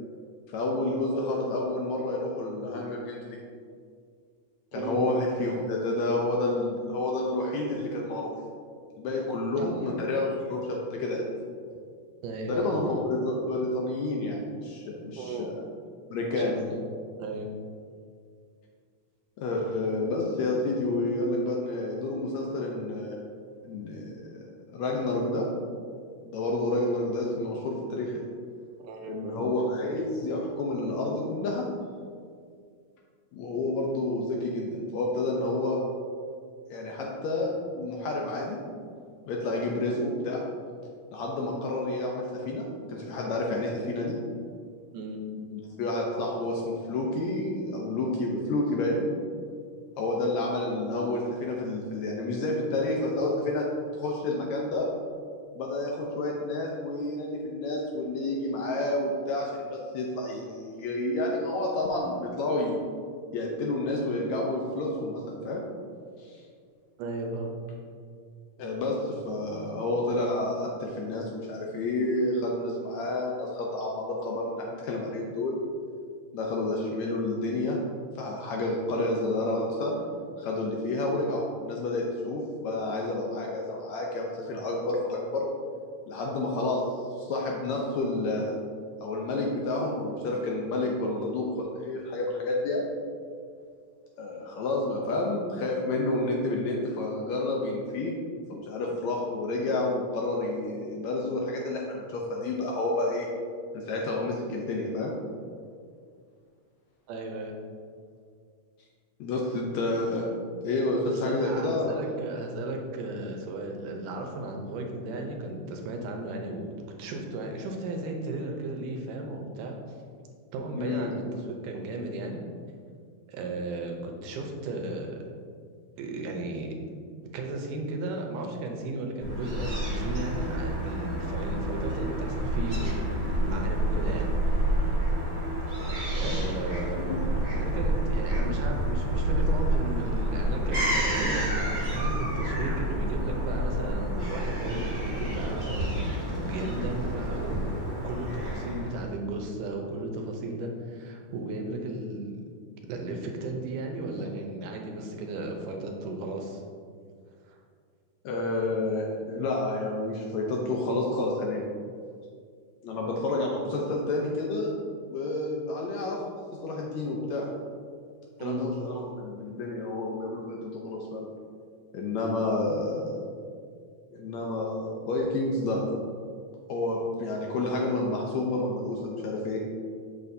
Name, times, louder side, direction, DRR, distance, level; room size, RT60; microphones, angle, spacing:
voice 1, 0.5-3.4 4.7-8.3 9.0-11.3 12.5-15.6 16.1-16.6 19.4-23.2 23.6-25.5 26.2-28.2 29.0-31.7 33.3-35.8 36.7-38.6 39.3-40.4 41.1-44.2 45.4-49.0 50.0-53.6 53.9-54.9 55.6-62.8 63.3-65.6 66.3-66.4 68.6-75.6 76.3-77.8 78.2-80.0 80.4-85.5 86.1-86.8 87.2-88.5 89.0-92.9 94.2-98.1 98.5-103.3 103.7-105.1 109.2-110.3 110.6-112.0 120.8-121.1 137.0-137.2 158.2-161.7 162.8-164.7 165.1-166.2 166.6-167.5 168.4-171.3 171.9-173.2 174.1-176.0 176.7-179.6, left 2 dB, 75° left, -1 dB, 1.7 m, -29 dB
voice 2, 4.7-5.1 9.6-9.9 10.3-10.4 12.2-12.7 15.2-15.5 16.4-16.9 17.2-17.5 28.8-29.4 44.9-45.2 67.0-67.5 107.1-107.6 111.1-116.7 117.0-119.8 120.5-122.4 123.3-125.3 126.0-126.7 127.2-134.7 136.2-137.1 137.5-152.5 152.9-156.6 157.5-157.6 168.4-168.7, right 2 dB, 80° right, 2 dB, 2.3 m, -35 dB
Fowl / Gull seagull, 129.2-149.1, right 1 dB, 35° right, 0.9 m, -29 dB
7.4 x 6.5 x 2.7 m, 2.1 s
omnidirectional pair, 3.8 m